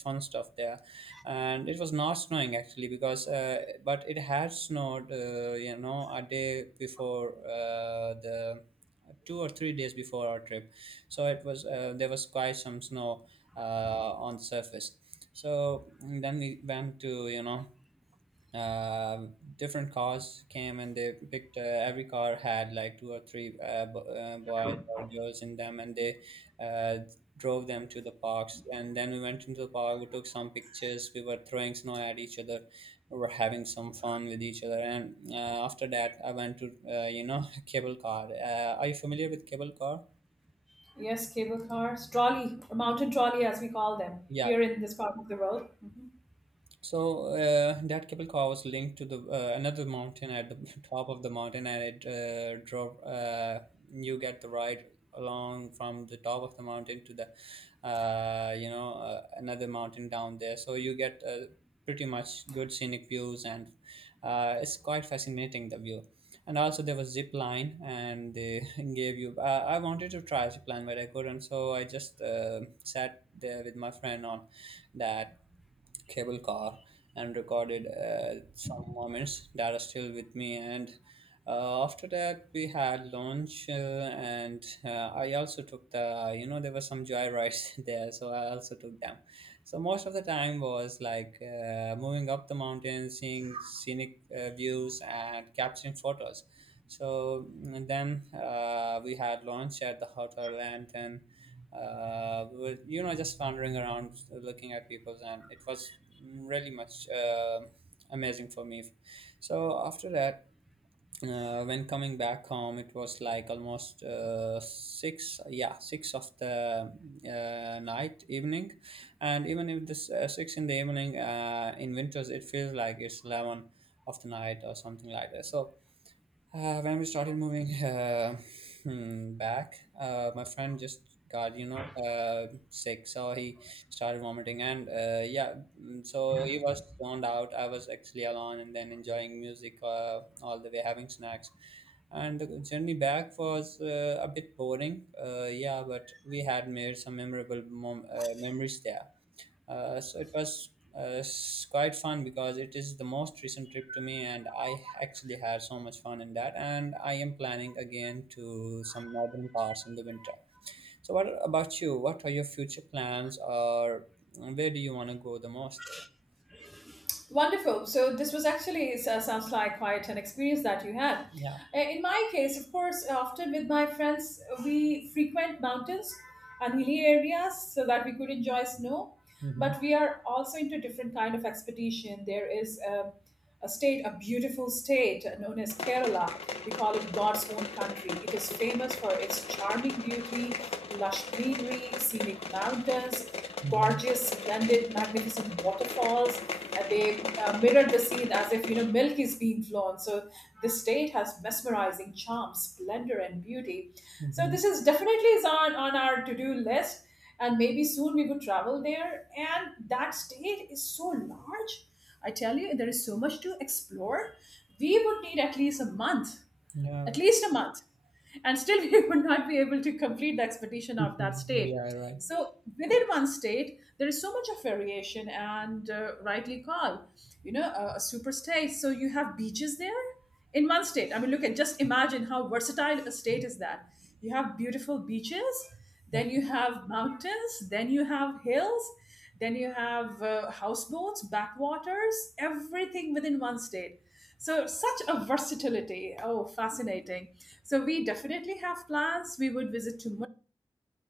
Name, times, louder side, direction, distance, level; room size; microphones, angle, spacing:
voice 1, 0.0-8.6 9.1-13.2 13.6-14.9 15.3-17.7 18.5-27.1 27.4-40.0 44.3-44.5 46.8-61.5 61.9-66.0 66.5-73.1 73.4-75.3 76.1-107.7 108.1-110.4 111.2-123.6 124.1-125.7 126.5-131.0 131.3-149.1 149.4-150.7 150.9-160.4 160.6-164.0 164.3-165.8 171.3-171.6 179.4-179.8 193.6-194.0 204.2-204.6 216.7-217.2 221.0-222.2 233.3-233.4 236.1-236.2, right 4 dB, 60° right, 0.5 m, -35 dB
voice 2, 24.6-25.1 41.0-46.1 78.7-78.8 131.8-131.9 136.3-136.5 158.8-159.2 165.8-166.1 166.5-179.1 179.6-183.1 183.6-186.4 186.7-193.3 193.6-211.8 212.2-216.4 217.1-217.8 218.3-221.7 222.3-230.2 230.5-233.9 234.2-235.7 236.1-244.0 244.4-250.3, equal, ahead, 0.6 m, -31 dB
sound 1, 185.7-199.0 199.3-199.4, left 4 dB, 75° left, 0.9 m, -37 dB
10.5 x 3.8 x 6.1 m
wide cardioid pair, 75°, 10 cm